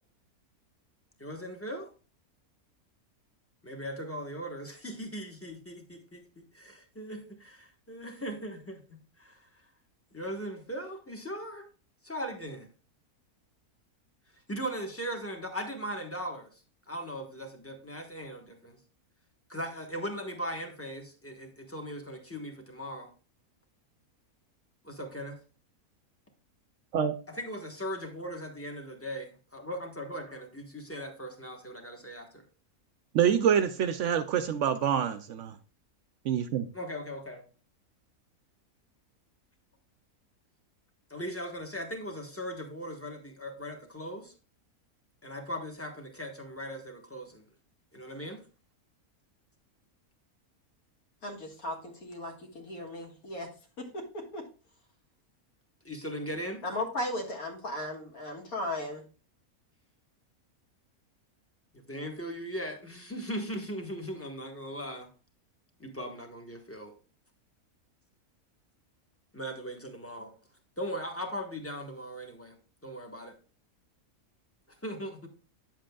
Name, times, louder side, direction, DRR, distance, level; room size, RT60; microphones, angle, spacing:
voice 1, 1.2-1.9 3.6-9.6 10.1-11.7 12.0-12.7 14.3-18.8 19.5-23.1 24.8-25.4 27.3-32.4 36.7-37.4 41.1-44.3 45.2-47.4 47.9-48.4 55.8-56.6 61.7-65.1 65.8-66.9 69.3-70.3 70.8-73.3 74.8-75.3, equal, 10° left, 4 dB, 1.0 m, -39 dB
voice 2, 33.1-35.6 36.2-36.7, right 8 dB, 65° right, 11 dB, 0.8 m, -26 dB
voice 3, 51.2-53.5 53.8-54.5 56.6-59.0, left 1 dB, 75° left, 2 dB, 2.0 m, -36 dB
9.1 x 7.5 x 2.3 m, 0.36 s
omnidirectional pair, 1.6 m